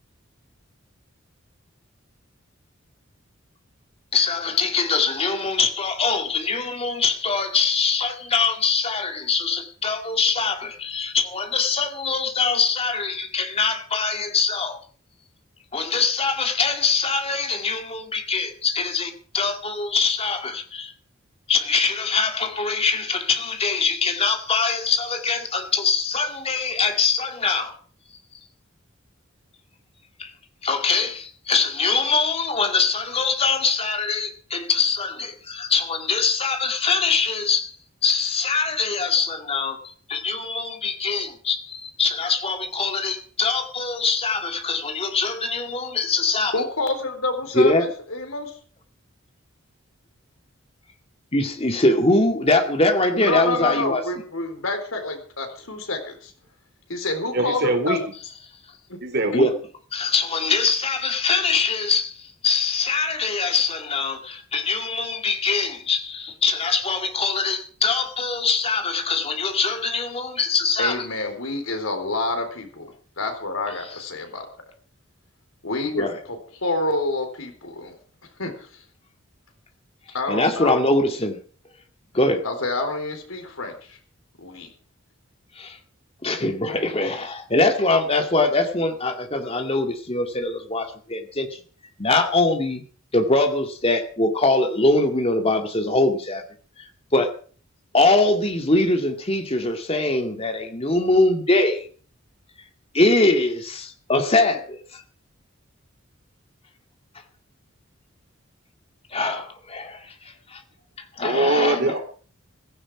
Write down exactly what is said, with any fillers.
Sabbath Deacon does a new moon start. Oh, the new moon starts sundown Saturday, so it's a double Sabbath. So when the sun goes down Saturday, you cannot buy and sell. When this Sabbath ends Saturday, the new moon begins. It is a double Sabbath. So you should have had preparation for two days. You cannot buy and sell again until Sunday at sundown. Okay? It's a new moon when the sun goes down Saturday into Sunday. So when this Sabbath finishes, Saturday at sundown, the new moon begins. So that's why we call it a double Sabbath, because when you observe the new moon, it's a Sabbath. Who calls it a double Sabbath, Amos? You, you said who? That that right there, no, that no, was no, how you no. Bring, bring backtrack like uh, two seconds. He said who yeah, calls it a week? He said week. So when this Sabbath finishes, Saturday at sundown, the new moon begins. So that's why we call it a double Sabbath, because when you observe the new moon, it's a Sabbath. Amen. We is a lot of people. That's what I got to say about that. We right. is a plural of people. And that's what I'm noticing. Go ahead. I'll say I don't even speak French. We. Right, man. And that's why I'm, that's why that's one because I, I noticed, you know what I'm saying, I was watching, paying attention. Not only the brothers that will call it lunar, we know the Bible says a holy Sabbath, but all these leaders and teachers are saying that a new moon day is a Sabbath. Oh man. Oh no.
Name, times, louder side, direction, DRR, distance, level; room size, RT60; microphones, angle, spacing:
voice 1, 4.1-14.8 15.7-20.9 21.5-27.7 30.2-30.3 30.6-37.7 38.0-46.5 47.5-47.9 51.3-54.0 59.3-59.5 59.9-71.1 76.0-76.2 80.3-81.4 82.1-82.4 85.6-85.8 86.2-91.6 92.0-92.8 93.1-96.4 97.1-97.3 97.9-101.9 102.9-105.0 109.1-110.0 110.5-110.6 111.2-112.0, left 3 dB, 30° left, 6 dB, 2.1 m, -23 dB
voice 2, 46.5-48.6 53.1-56.3 56.9-58.0 58.9-59.0 70.8-74.5 75.6-78.0 78.4-78.8 80.1-80.8 82.4-84.0 84.4-84.7, left 2 dB, 85° left, 6 dB, 4.1 m, -28 dB
voice 3, 57.3-58.0 59.0-59.5 111.2-112.0, right 2 dB, 50° right, 8 dB, 3.1 m, -22 dB
16.0 x 15.0 x 4.9 m, 0.43 s
head